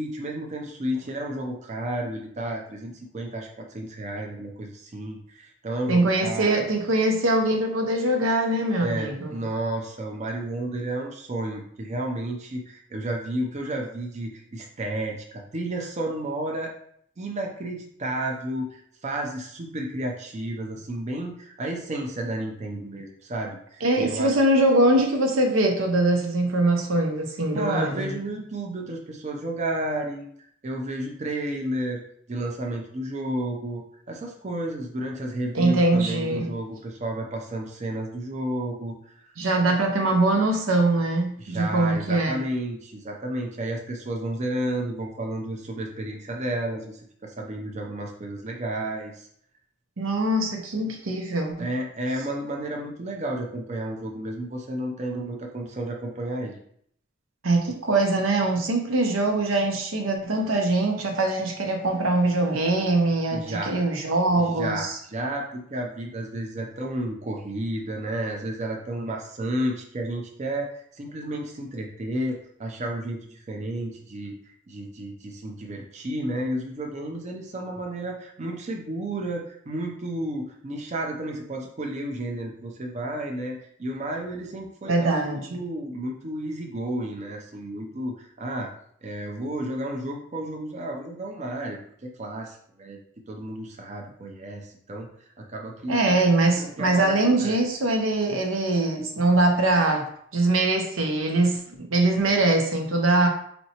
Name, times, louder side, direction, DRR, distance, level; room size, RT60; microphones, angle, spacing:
voice 1, 0.0-6.6 8.8-16.7 17.2-24.3 27.5-30.3 30.6-32.0 32.3-39.2 41.4-49.3 51.6-56.6 63.3-63.8 64.4-74.3 74.7-88.7 89.0-93.0 93.3-95.1 95.4-96.1 96.6-97.6, right 1 dB, 35° right, 1 dB, 0.5 m, -32 dB
voice 2, 5.9-9.3 23.8-28.2 35.5-36.5 39.4-42.4 50.0-51.7 57.4-64.9 84.9-85.6 95.9-100.0 100.3-103.3, right 2 dB, 85° right, 2 dB, 0.7 m, -22 dB
4.3 x 2.8 x 2.8 m, 0.66 s
head